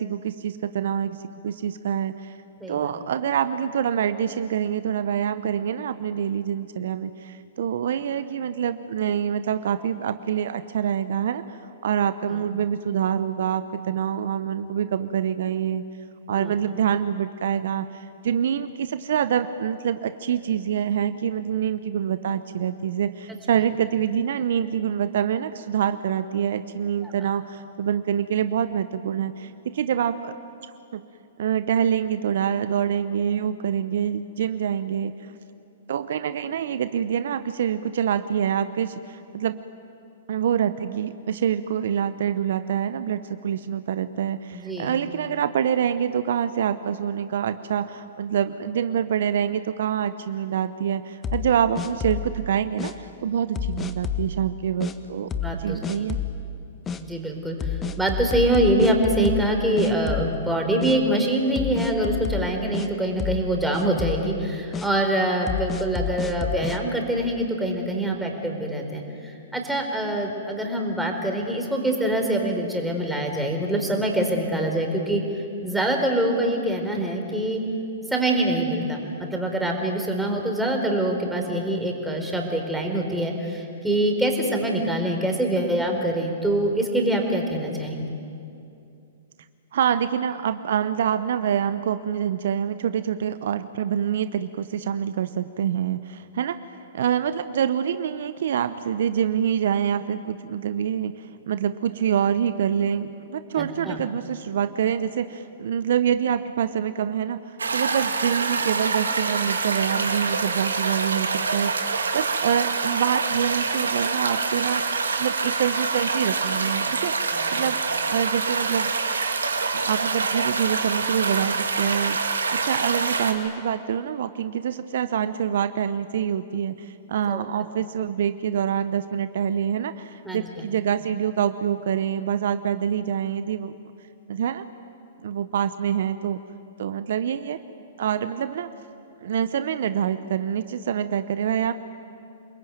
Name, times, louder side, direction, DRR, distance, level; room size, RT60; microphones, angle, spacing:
voice 1, 0.0-2.4 2.7-11.6 11.8-15.8 16.3-30.3 30.9-31.0 31.4-35.1 35.9-39.6 40.3-55.3 55.6-56.2 89.7-117.1 117.5-117.8 118.1-118.9 119.7-133.7 134.3-134.6 135.2-136.4 136.8-137.6 138.0-138.7 139.2-141.7, right 8 dB, 65° right, 12 dB, 0.9 m, -26 dB
voice 2, 44.5-45.0 55.4-55.8 57.0-75.2 75.6-77.6 78.1-88.2 103.6-104.0 117.3-117.5 127.3-127.4 130.2-130.6, right 1 dB, 5° right, 1 dB, 4.6 m, -24 dB
sound 1, 51.2-52.3 52.8-52.9 53.6-54.3 54.8-54.9 55.3-55.6 55.8-56.4 56.9-57.0 57.6-59.5 59.8-60.5 60.8-61.0 61.6-62.9 63.2-63.5 63.7-64.2 64.7-64.9 65.5-66.8, left 7 dB, 20° left, 1.4 m, -29 dB
sound 2, 107.6-123.3, right 4 dB, 80° right, 2.6 m, -26 dB
28.0 x 21.0 x 9.3 m, 2.6 s
figure-of-eight pair, 115°, 0 cm